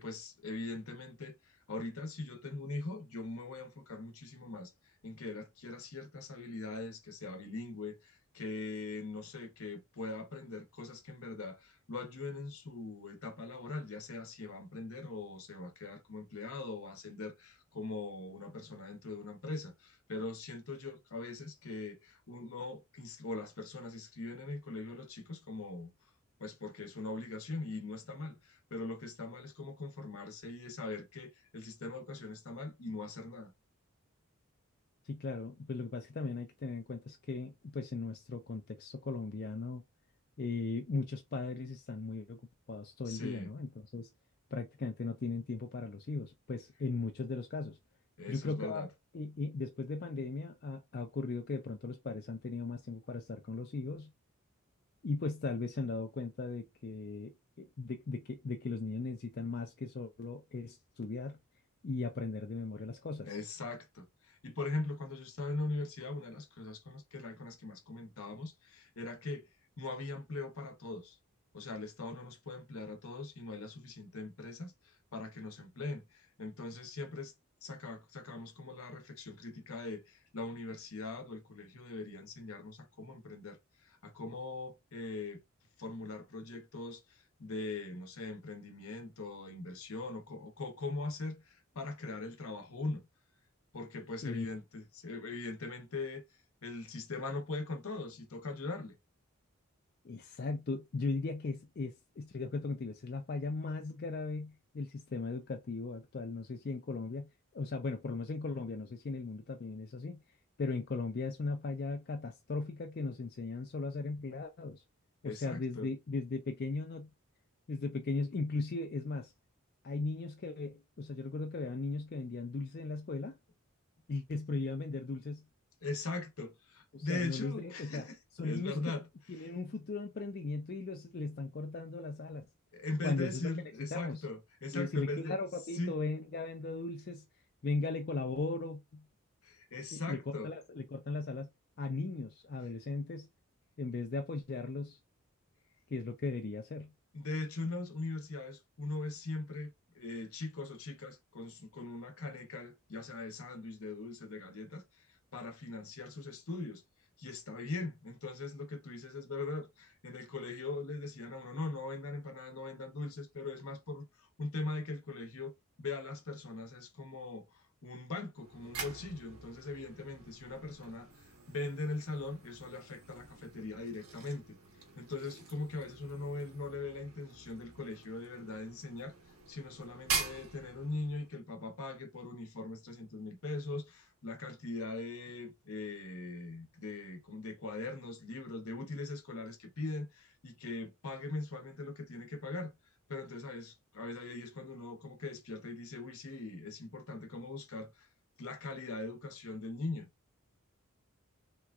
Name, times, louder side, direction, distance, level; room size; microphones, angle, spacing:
voice 1, 0.0-25.9 26.4-33.5 43.1-43.5 48.2-48.9 63.2-69.5 69.8-71.2 71.5-77.3 77.6-85.4 85.8-93.1 93.7-99.0 115.2-115.9 125.8-129.1 129.4-129.5 132.7-135.3 135.7-135.9 139.4-140.5 147.1-149.7 149.9-155.1 155.3-156.8 157.2-165.5 165.8-174.6 175.0-179.1 179.5-192.7 193.1-198.1 198.4-200.1, left 3 dB, 75° left, 0.8 m, -41 dB
voice 2, 35.1-39.8 40.4-42.4 42.7-44.1 44.5-47.8 48.3-48.9 49.1-54.1 55.0-61.4 61.8-63.4 94.2-94.5 100.0-110.2 110.6-114.8 115.2-117.1 117.7-119.3 119.8-123.4 124.1-125.4 126.9-128.1 128.4-129.0 129.3-132.4 133.0-134.2 134.7-137.2 137.6-139.1 139.9-141.5 141.8-143.3 143.8-145.0 145.9-146.9, left 3 dB, 45° left, 0.4 m, -38 dB
sound 1, 168.4-181.4, right 5 dB, 80° right, 1.3 m, -45 dB
3.4 x 3.0 x 2.4 m
head